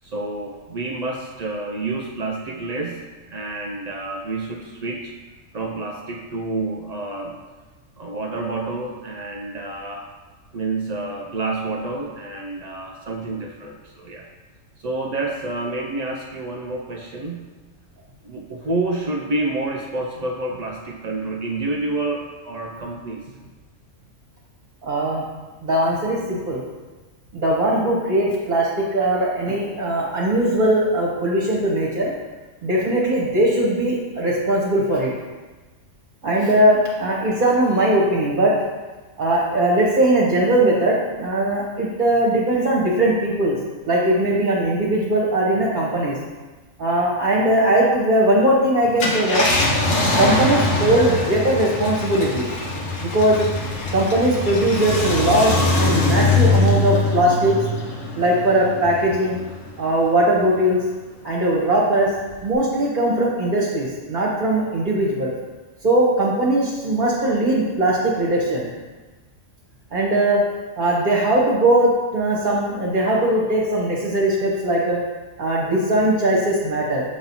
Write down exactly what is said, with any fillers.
So we must uh, use plastic less, and uh, we should switch from plastic to uh, a water bottle, and uh, means uh, glass bottle, and uh, something different. So yeah. So that's uh, made me ask you one more question. Wh- Who should be more responsible for plastic control, individual or companies? Uh, the answer is simple. The one who creates plastic or any uh, unusual uh, pollution to nature, definitely they should be responsible for it. And uh, uh, it's on my opinion, but uh, uh, let's say in a general method, uh, it uh, depends on different peoples, like it may be on individual or in a companies. Uh, and uh, I, uh, one more thing I can say that companies hold greater responsibility because companies produce a large and massive amount of plastics like for uh, packaging, uh, water bottles and uh, wrappers mostly come from industries, not from individuals. So companies must lead plastic reduction, and uh, uh, they have to go uh, some they have to take some necessary steps like uh, uh, design choices matter.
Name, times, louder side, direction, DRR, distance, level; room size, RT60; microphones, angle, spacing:
voice 1, 0.0-3.0 3.3-5.1 5.5-7.4 8.0-10.1 10.5-14.3 14.8-17.4 18.2-23.3, right 2 dB, 75° right, 0 dB, 0.3 m, -28 dB
voice 2, 24.8-25.2 25.6-26.6 27.3-32.1 32.6-35.1 36.2-38.5 39.2-43.6 43.8-46.1 46.8-49.5 50.2-52.5 53.0-53.5 53.9-57.5 58.1-59.4 59.8-60.8 61.2-62.1 62.4-65.3 65.8-68.7 69.9-70.4 70.8-75.0 75.4-77.0, right 1 dB, 40° right, -4 dB, 1.2 m, -19 dB
Car, 48.8-59.7 60.2-60.3 62.3-62.5, left 2 dB, 75° left, 1.4 m, -22 dB
7.2 x 3.0 x 5.4 m, 1.3 s
omnidirectional pair, 1.4 m